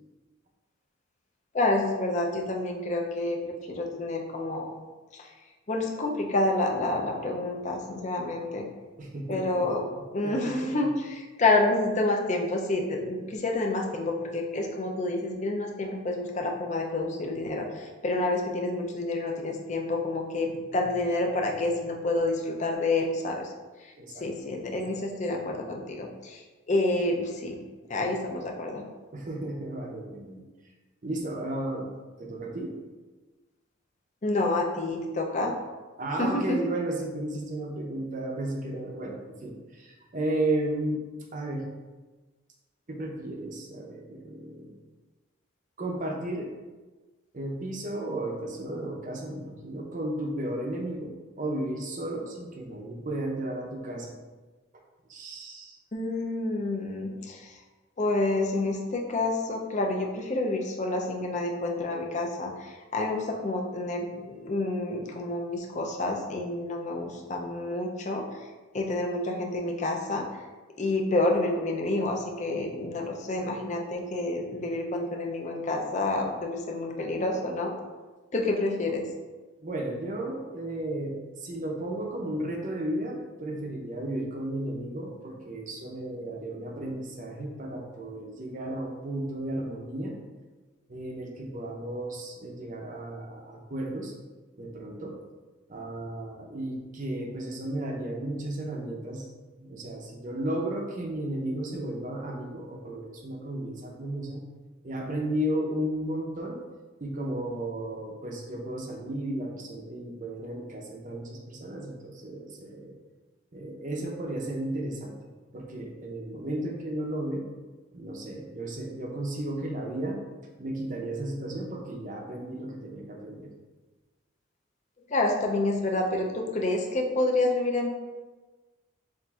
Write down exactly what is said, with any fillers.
Claro, eso es verdad. Yo también creo que prefiero tener como, bueno, es complicada la, la, la pregunta, sinceramente, pero mm, claro, necesito más tiempo, sí, te- quisiera tener más tiempo porque es como tú dices, si tienes más tiempo puedes buscar la forma de producir el dinero, pero una vez que tienes mucho dinero y no tienes tiempo, como que tanto dinero para qué si no puedo disfrutar de él, ¿sabes? Sí, Exacto. sí, en en eso estoy de acuerdo contigo. Eh, sí, ahí estamos de acuerdo. Vale, muy bien. Listo, ahora te toca a ti. No, a ti te toca. Ah, ok, bueno, sí, tú me hiciste una pregunta, pensé que era, bueno, en fin. Em, a ver, ¿qué prefieres? A ver, eh, compartir eh, piso o habitación o casa, me imagino, con tu peor enemigo o vivir solo sin que nadie pueda entrar a tu casa. Mm, pues en este caso, claro, yo prefiero vivir sola sin que nadie pueda entrar a mi casa. A mí me gusta como tener mm, como mis cosas y no me gusta mucho eh, tener mucha gente en mi casa y peor vivir con mi enemigo. Así que no lo sé, imagínate que vivir con tu enemigo en casa debe ser muy peligroso, ¿no? ¿Tú qué prefieres? Bueno, yo, eh, si lo pongo como un reto de vida, preferiría vivir con mi enemigo porque eso me daría un aprendizaje para poder llegar a un punto de armonía en el que podamos eh, llegar a, a acuerdos de pronto. Ah, y que pues eso me daría muchas herramientas. O sea, si yo logro que mi enemigo se vuelva amigo o por lo menos una convivencia armoniosa, he aprendido un montón y como pues yo puedo salir y la persona y pueden a mi casa entrar muchas personas, entonces eh, eh, eso podría ser interesante, porque en el momento en que lo logre, no sé, yo sé, yo consigo que la vida me quitaría esa situación porque ya aprendí lo que tenía que aprender. Claro, eso también es verdad, pero ¿tú crees que podrías vivir en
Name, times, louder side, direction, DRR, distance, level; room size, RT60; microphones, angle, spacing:
voice 1, 1.5-4.7 5.7-8.7 9.3-9.8 10.1-17.6 18.0-23.5 24.2-26.4 26.7-27.6 27.9-28.8 34.2-35.5 36.2-36.6 55.9-57.4 58.0-62.5 62.9-68.2 68.7-70.2 70.8-77.7 78.3-79.0 125.1-128.0, left 2 dB, 35° left, 1 dB, 0.5 m, -28 dB
voice 2, 9.0-10.9 24.0-24.2 29.1-30.4 31.0-31.9 32.2-32.7 36.0-41.0 41.3-41.7 42.9-44.7 45.8-46.5 47.3-51.1 51.4-54.2 55.1-55.8 79.6-90.2 90.9-94.1 94.6-95.2 95.7-99.3 99.6-104.4 104.8-106.6 107.0-113.0 113.5-115.2 115.5-117.5 117.9-120.2 120.6-123.5, right 1 dB, 40° right, 0 dB, 0.6 m, -34 dB
7.0 x 2.5 x 2.4 m, 1.3 s
head